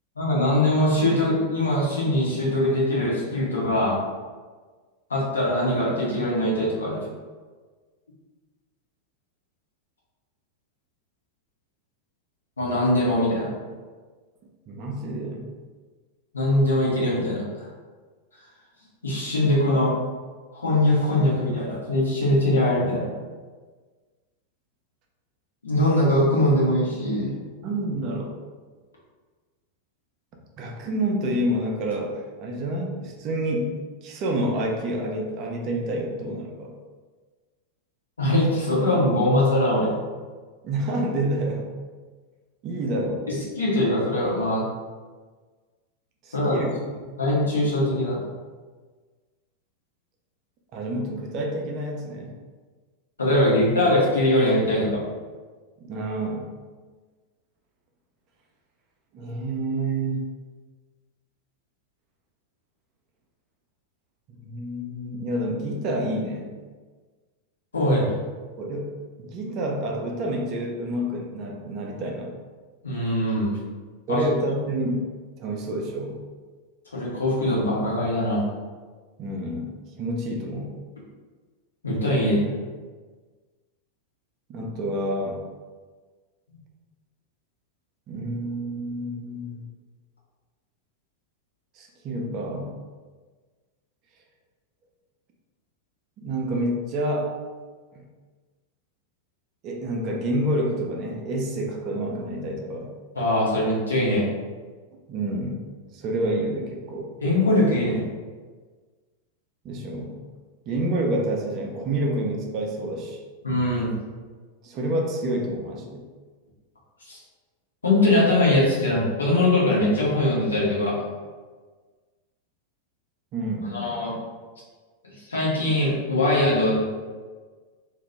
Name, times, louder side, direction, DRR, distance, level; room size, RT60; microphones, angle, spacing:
voice 1, 0.2-4.0 5.1-7.0 12.6-13.5 16.3-17.7 19.0-19.9 20.5-23.1 25.6-27.3 38.2-39.9 43.3-44.6 46.3-46.6 47.2-48.2 53.2-55.0 67.7-68.1 72.8-73.5 74.1-74.2 76.9-78.4 81.8-82.5 103.1-104.3 107.2-108.0 113.4-113.9 117.0-117.2 117.8-121.0 123.7-124.1 125.0-126.7, left 1 dB, 75° left, -6 dB, 1.1 m, -22 dB
voice 2, 14.7-15.4 27.6-28.3 30.6-33.7 34.0-36.7 40.6-41.7 42.6-43.3 46.2-46.8 50.7-52.3 55.9-56.5 59.1-60.2 64.4-66.5 68.6-68.9 69.2-72.3 74.1-75.1 75.4-76.2 79.2-80.7 84.5-85.4 88.1-89.6 91.7-92.7 96.2-97.3 97.9-98.0 99.6-102.9 105.1-105.6 105.9-107.1 109.6-110.2 110.7-113.2 114.6-116.0 123.3-124.0, right 1 dB, 40° right, 1 dB, 0.6 m, -28 dB
2.9 x 2.6 x 3.4 m, 1.4 s
figure-of-eight pair, 90°, 0 cm